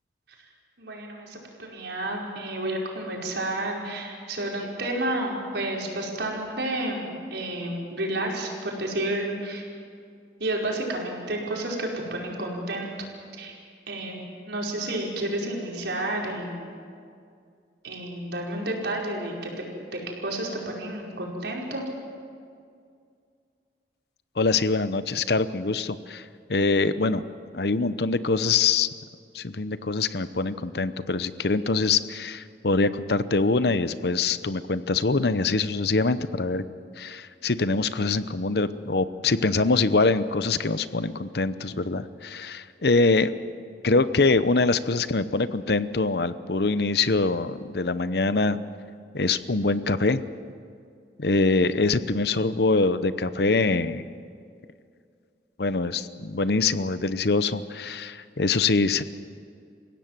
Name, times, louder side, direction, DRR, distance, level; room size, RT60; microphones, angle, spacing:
voice 1, 0.8-9.6 10.4-12.9 13.4-13.6 13.9-16.7 17.8-19.5 19.9-21.8, right 1 dB, 80° right, -2 dB, 5.2 m, -31 dB
voice 2, 24.4-26.2 26.5-27.2 27.5-28.9 29.3-36.6 37.0-43.3 43.8-48.6 49.1-50.2 51.2-54.1 55.6-59.0, left 3 dB, 65° left, 13 dB, 0.8 m, -24 dB
28.0 x 16.5 x 7.6 m, 2.3 s
head